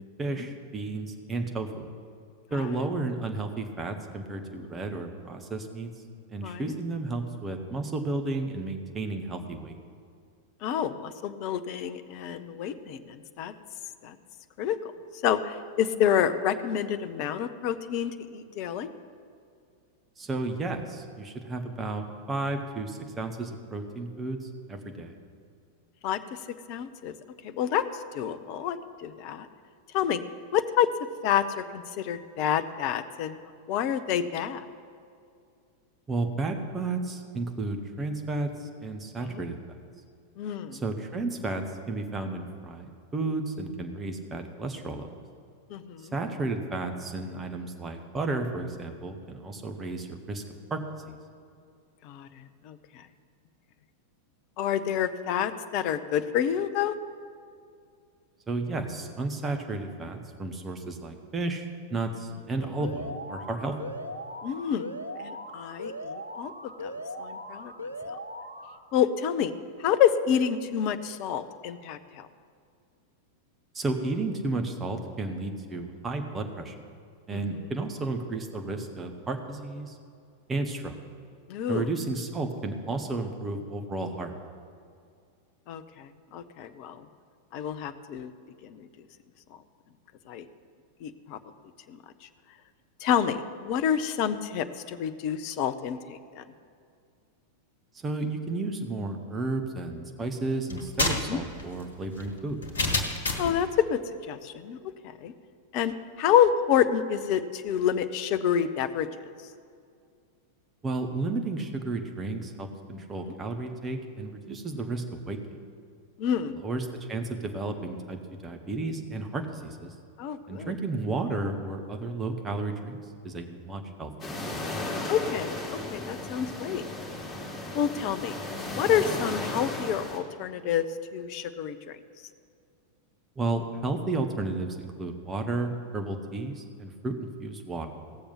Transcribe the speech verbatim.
fish, beans, and tofu. They're Got it. lower in unhealthy fats compared to red or processed meats, and Right. choosing them helps with muscle building and maintaining healthy weight. Oh, muscle building and weight maintenance. That's that's critical. So, is there a recommended amount of protein to eat daily? So, yes, you should have about five to six ounces of protein foods every day. Five to six ounces. Okay, well, that's doable. I can do that. Tell me, what types of fats are considered bad fats and why are they bad? Well, bad fats include trans fats and Mhm. saturated fats. Mm. So, trans fats can be found in fried foods and can raise bad cholesterol levels. Hmm. Saturated fats in items like butter, for example, can also raise your risk of heart disease. Got it. Okay. Okay. Are there fats that are good for you, though? So, yes, unsaturated fats from sources like fish, nuts, and olive oil are heart healthy. Mm, and I eat all of those, so I'm proud of myself. Well, tell me, how does eating too much salt impact health? So, eating too much salt can lead to high blood pressure, and it can Hmm. also increase the risk of heart disease and stroke. And Ooh, reducing salt can also improve overall heart health. okay, okay. Well, I will have to begin reducing salt because I eat probably too much. Tell me, what are some tips to reduce salt intake then? So, you can use more herbs and spices instead of salt Mhm. for flavoring food. Oh, that's a good suggestion. Okay. And how important is it to limit sugary beverages? While limiting sugary drinks helps control calorie intake and reduces the risk of weight gain. It Mm. lowers the chance of developing type two diabetes and heart diseases. Oh, And good. drinking water or other low calorie drinks is a much healthier choice. Okay. Okay, that sounds great. Well, tell me, what are some healthier alternatives to sugary drinks? While healthy alternatives include water, herbal teas, and fruit infused water.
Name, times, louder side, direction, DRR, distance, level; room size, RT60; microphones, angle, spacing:
voice 1, 0.2-1.9 2.5-5.9 6.3-9.8 20.2-25.1 36.1-39.6 40.7-45.1 46.1-50.4 50.7-51.2 58.5-63.7 73.7-76.8 77.3-80.0 80.5-81.0 81.7-84.3 97.9-102.6 110.8-115.6 116.5-119.9 120.5-124.6 133.4-137.9, right 3 dB, 20° right, 5 dB, 1.3 m, -32 dB
voice 2, 6.4-6.7 10.6-13.5 14.0-14.2 14.6-14.8 15.2-18.9 26.0-26.2 26.7-27.1 27.4-27.9 28.1-29.5 29.9-30.2 30.5-30.9 31.2-33.4 33.7-34.6 39.2-39.4 40.4-40.8 45.7-46.2 52.0-53.0 54.6-57.0 62.6-62.7 64.4-64.9 65.2-66.5 66.8-67.7 68.1-68.2 68.9-69.5 69.8-72.3 77.3-77.6 81.5-81.9 85.7-87.0 87.5-88.3 88.8-88.9 90.3-90.5 91.0-91.4 91.9-92.0 93.0-96.4 101.3-101.4 103.4-104.0 104.3-104.9 105.2-105.3 105.7-109.1 113.2-113.3 116.2-116.5 120.2-120.7 125.1-126.8 127.7-130.9 131.1-131.8, left 9 dB, 45° left, 11 dB, 0.7 m, -28 dB
Alarm, 62.8-68.8, left 1 dB, 90° right, 0.8 m, -39 dB
sound 1, 100.7-103.6, left 2 dB, 70° left, 1.3 m, -29 dB
sound 2, 124.2-130.2, left 2 dB, 20° left, 2.5 m, -35 dB
16.5 x 6.9 x 5.7 m, 2.3 s
figure-of-eight pair, 90°, 0 cm